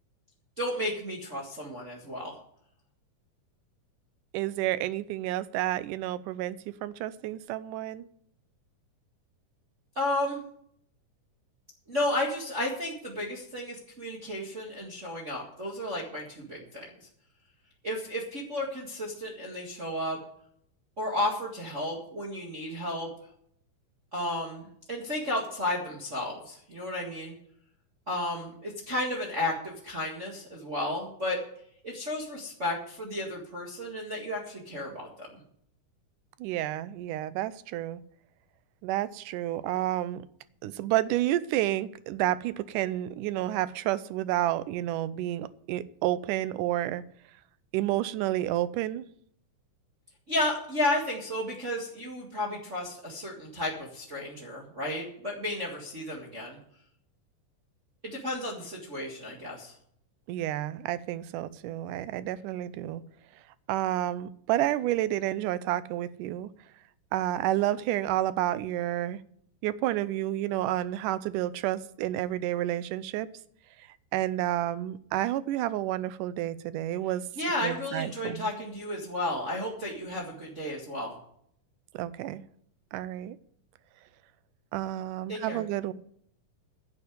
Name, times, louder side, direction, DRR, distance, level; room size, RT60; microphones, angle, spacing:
voice 1, 0.6-2.3 9.9-10.4 11.9-16.9 17.8-20.2 21.0-23.1 24.1-27.3 28.1-31.4 31.8-35.4 50.3-56.6 58.0-59.7 77.4-81.2 85.3-85.6, left 1 dB, 30° right, -3 dB, 1.6 m, -33 dB
voice 2, 4.3-8.1 36.4-38.0 38.8-40.3 40.6-47.0 47.7-49.1 60.3-63.0 63.7-66.5 67.1-69.2 69.6-73.3 73.8-77.3 77.6-78.5 81.9-82.4 82.9-83.4 84.7-85.9, right 14 dB, 80° right, 16 dB, 2.1 m, -30 dB
11.0 x 7.0 x 9.4 m, 0.68 s
omnidirectional pair, 3.9 m